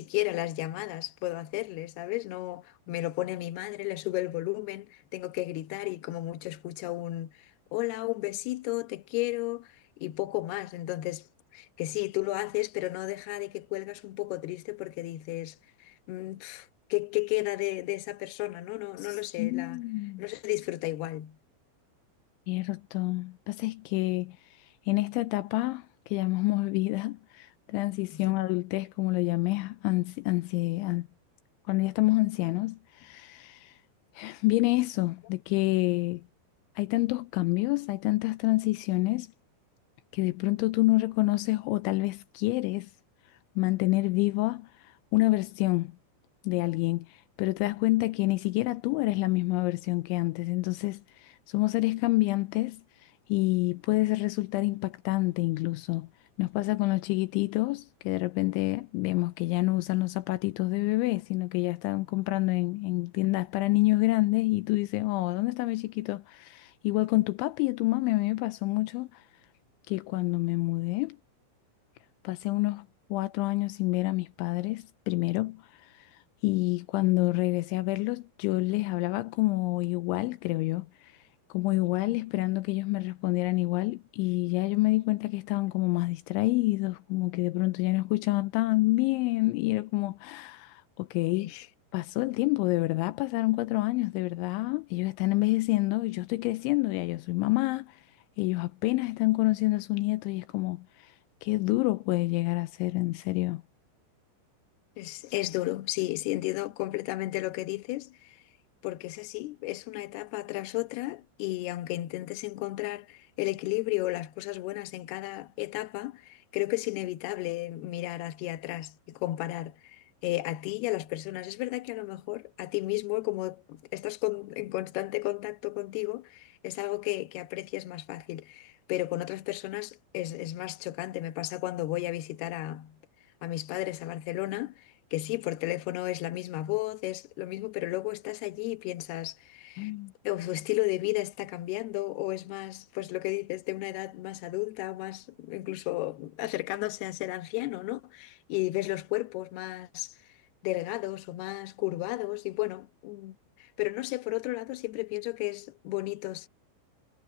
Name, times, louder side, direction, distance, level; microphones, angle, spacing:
voice 1, 0.0-7.3 7.7-9.7 10.0-11.3 11.5-19.8 20.2-21.4 28.1-28.3 82.1-82.2 91.3-91.7 105.0-108.4 108.8-133.0 133.4-134.7 135.1-139.9 140.2-150.1 150.6-156.5, left 19 dB, 70° left, 2.7 m, -33 dB
voice 2, 19.1-20.2 22.5-24.4 24.9-31.1 31.7-33.7 34.2-36.2 36.8-39.3 40.1-42.9 43.6-44.7 45.1-45.9 46.4-52.8 53.3-56.1 56.4-69.2 69.9-71.2 72.2-76.1 76.4-80.9 81.5-91.5 91.9-98.0 98.4-101.1 101.4-103.6 139.8-140.1, left 20 dB, 85° left, 3.0 m, -28 dB
omnidirectional pair, 5.6 m